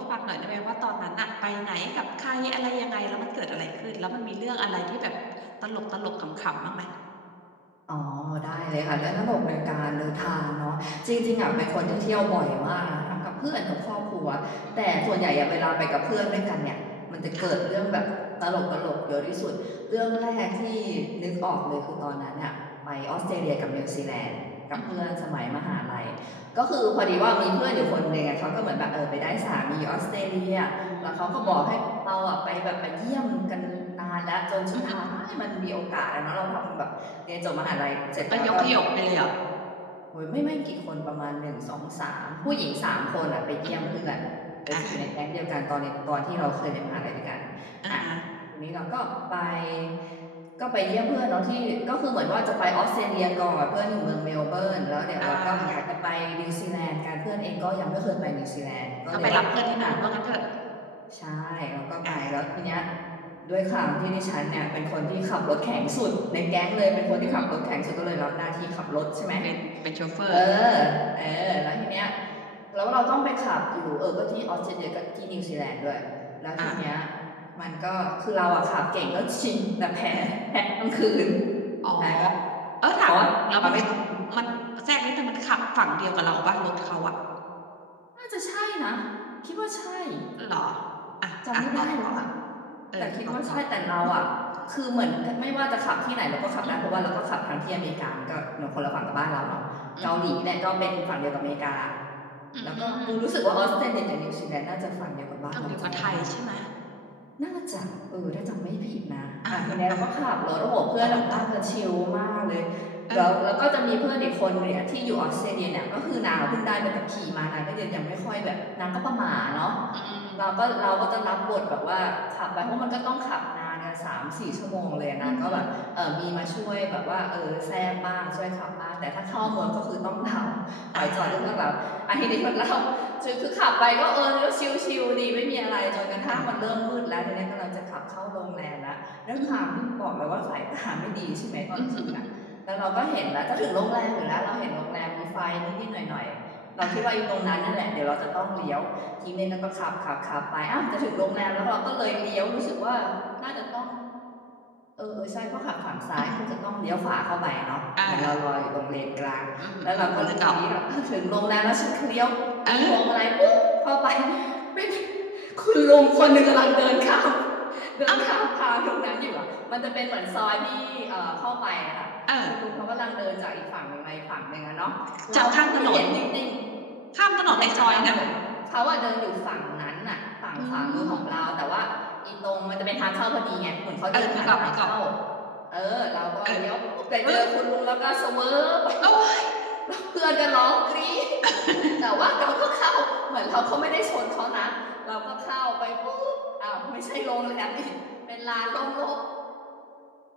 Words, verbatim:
ฟังหน่อยได้ไหมว่าตอนนั้นน่ะไปไหนกับใครอะไรยังไงแล้วมันเกิดอะไรขึ้นแล้วมันมีเรื่องอะไรที่แบบตลกๆขำๆบ้างไหมอ๋อได้เลยค่ะเรื่องตลกในการเดินทางเนาะจริงๆอะเป็นคนที่เที่ยวบ่อยมากนะทั้งกับเพื่อนกับครอบครัวแต่ส่วนใหญ่อะเวลาไปกับเพื่อนด้วยกันเนี่ยมันจะเกิดค่ะเรื่องแบบตลกๆเยอะที่สุดเรื่องแรกที่นึกออกเลยคือตอนนั้นน่ะไปออสเตรเลียกับนิวซีแลนด์กับอือฮึเพื่อนสมัยมหาลัยก็คือพอดีว่ามีเพื่อนอยู่คนหนึ่งอะเขาก็เหมือนแบบเออไปได้สามีออสเตรเลียอืแล้วเขาก็บอกให้มเราอะไปแบบไปเยี่ยมกันนานแล้วจนสุอือฮึดท้ายมันมีโอกาสอะเนาะเราทำแบบ เรียนจบมหาลัยเสร็จก็แล้วก็ยกขยกไปเลยเหรอโอ้โฮไม่ไม่กี่คนประมาณหนึ่ง สอง สามผู้หญิงสามคนอะไปอือฮึเยี่ยมเพื่อนเอออะฮะที่อยู่ในแก๊งเดียวกันตอนเรียนตอนที่เราเคยเรียนมหาลัยด้วยกันอาอะทีนี้เราก็ไปก็ไปเยี่ยมเพื่อนเนาะที่ก็คือเหมือนว่าจะไปออสเตรเลียก่อนเพื่อนอยู่เมืองเมลเบิร์นแล้วเดี๋ยวอาเราก็อยากจะไปนิวซีแลนด์กันเพื่อนเองก็ยังไม่เคยไปนิวซีแลนด์ก็ก็ไปเลยรับเพื่อนที่นู่อะ นว่างั้นเถอะใช่เราก็ไปอาแล้วทีเนี้ยด้วยความที่ดิฉันเนี่ยเป็นคนที่ขับรถแข็งสุดในแก๊งเลยเป็นคนที่ขับรถแข็งสุดก็เลยรับหน้าที่ขับรถใช่ไหมเป็นเป็นโชเฟอเอร์อเออแล้วทีเนี้ยแล้วเราต้องไปขับอยู่เออก็ที่ออสเตรเลียกับที่นิวซีแลนด์ด้วยแล้วทีอาเนี้ยมันก็คือเราอะขับเก่งก็จริงแต่แพ้แพ้ทั้งคืนอ๋อแพ้ก็เออถามเพราะว่าแล้วมันขับไม่มันแทรกนิดหนึ่งมันขับฝั่งเดียวกับเราเปล่ารถเขาอะน่าจะใช่นะคิดว่าใช่ เหรออะอะจำไม่ได้ต่อๆแล้วอะเออแต่คิดว่าต่อใช่แต่เราอะคือเหมือนไม่ว่าจะขับที่ไหนเราก็ขับได้เพราะว่าเราก็ขับทั้งที่อเมริกามันก็เนาะคนละฝั่งกับบ้านเราเนาะๆอือฮึเกาหลีเนี่ยก็เป็นฝั่งเดียวกับอเมริกาอืแล้วก็มรู้สึกว่าออสเตรเลียกับนิวซีแลนด์น่าจะฝั่งเดียวกับบ้านเราฝั่งเดียวกับไทจำไม่ได้ยใช่ไหมน่าจะเออถ้าจำไม่ผิดนะอะอาทีเนี้ยเราก็ขับรถโอ้โฮเพื่อนแบบนั่งกันชิลมากเลยเอแล้วแล้วอก็จะมีเพื่อนอีกคนเนี่ยที่อยู่ออสเตรเลียเนี่ยก็คือนางอะเพิ่งได้ใบขับขี่มานางก็ยังยังไม่ค่อยแบบนางก็ประหม่าเนาะ อืเราก็มเราก็จะรับบทแบบว่าขับไปเพราะมันก็ต้องขับนานกันสามถึงสี่ชั่วโมงเลยอะอือฮึนางก็แบบเอ่อมีมาช่วยแบบว่าเออแทรกบ้างช่วยขับบ้างแต่ถ้าเข้าเมืองก็คือต้องเราปล่อยจอดก็อาต้องเราอาทีนี้เราคือคือขับไปก็เออก็ชิลๆดีไม่มีอะไรจนกระทั่งมันเริ่มมืดแล้วทีเนี้ยกำลังจะขับเข้าโรงแรมแล้วด้วยอือฮึความที่บอกเลยว่าสายตาไม่ดีใช่ไหมตออืนขี่อะมแล้วเราก็เห็นแล้วจะถึงโรงแรมอยู่แล้วเราเห็นโรงแรมมีไฟนิดๆหน่อยๆ เราคิดว่าอีตรงนั้นนั่นแหละเดี๋ยวเราจะต้องเลี้ยวทีนี้เราก็ขับขับขับไปอ้าวจะถึงโรงแรมแล้วเราก็เลยเลี้ยวรู้สึกว่าน่าจะต้องเออๆใช่เพราะขับฝั่งซ้ายคือจะต้องเลี้ยวขวาเข้าไปเนาะเหมือนเรารออยู่ตรงเลนกลางอืมแล้วเราก็ทีนี้เราก็ถึงโรงแรมแล้วฉันก็เลี้ยวเตีพวงมาลัยปุ๊บเข้าไปไม่มีคุณลุงคนหนึ่งกำลังเดินข้ามเดินข้ามทางตรงนั้นอยู่อะมันจะเป็นเหมือนซอยที่เอ่อเข้าไปอะค่ะเออคุณลุงเขากำลังเดินจากอีกฝั่งหนึ่งมาอีกฝั่งหนึ่งอะเนาะเราจากข้ามถนนก็ไม่เห็นจริงข้ามถๆ นนในไม่ใช่ซอยน่ะจากข้ามถนนเขาอะเดินอยู่ฝั่งนั้นน่ะฝั่งอืขวามือของเรามแต่ว่าอีตรงมันจะเป็นทางเข้าพอดีไงเหมือนเขาเดินผ่านเออนึกออกนึกออกทางเข้าเออเราก็เออเลี้ยวปุ๊บไปเจปึ๊บอคุณลุงแล้วก็เสว้อไปโอ๊ยแล้วเพื่อนก็ร้องกรี๊ดแต่ว่าเราก็เข้าเหมือนเราก็ไม่ได้ชนเขานะเราก็เข้าไปปุ๊บอ้าวไม่ใช่โรงแรมอีกเป็นลานโล่งๆ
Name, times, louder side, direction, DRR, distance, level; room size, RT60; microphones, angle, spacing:
voice 1, 0.0-5.1 5.6-6.9 11.3-11.4 14.7-15.2 17.3-17.5 20.1-20.2 24.7-25.0 30.8-31.6 34.7-35.0 38.3-39.4 42.4-42.7 43.6-44.0 44.7-45.0 47.8-48.2 55.2-55.7 59.2-60.4 62.0-62.3 65.3-65.4 67.0-67.5 69.4-70.4 76.6-76.8 80.1-80.2 81.8-82.3 82.8-83.1 83.5-83.7 84.3-84.6 84.9-87.1 90.4-90.8 91.2-92.2 92.9-93.6 94.0-94.1 96.6-96.8 100.0-100.3 102.5-103.1 105.5-106.7 109.4-110.0 111.0-111.5 113.1-113.3 116.4-116.6 119.9-120.4 125.2-125.7 129.3-129.5 130.9-131.4 136.3-136.4 139.4-139.7 141.7-142.3 146.8-147.1 150.8-150.9 156.2-156.4 158.0-158.4 159.6-160.6 162.7-163.0 168.1-168.2 172.3-172.5 175.3-176.0 177.1-178.2 180.5-181.3 184.1-184.9 186.4-186.6 187.2-187.4 189.0-189.7 191.4-191.9, right 3 dB, 75° right, 2 dB, 1.4 m, -27 dB
voice 2, 7.9-16.7 17.1-18.1 18.4-22.5 22.9-24.4 24.7-31.8 32.0-38.6 40.1-44.3 44.7-48.0 48.5-50.2 50.6-59.4 59.8-60.0 61.1-62.9 63.4-69.5 70.3-72.4 72.7-76.0 76.4-77.1 77.6-81.4 82.0-82.3 83.1-83.3 83.6-84.1 88.2-89.1 89.4-90.2 91.5-92.2 93.0-94.3 94.7-101.9 102.6-106.3 107.4-119.8 120.4-142.2 142.7-146.4 146.7-153.1 153.4-154.0 155.0-157.8 158.1-162.4 162.7-165.0 165.3-167.4 167.7-172.1 172.5-176.6 177.5-177.6 177.9-178.3 178.7-181.9 182.2-185.1 185.7-189.1 189.9-191.4 191.8-197.9 198.3-199.1, equal, 15° left, -5 dB, 2.4 m, -27 dB
19.0 x 15.0 x 3.4 m, 2.7 s
head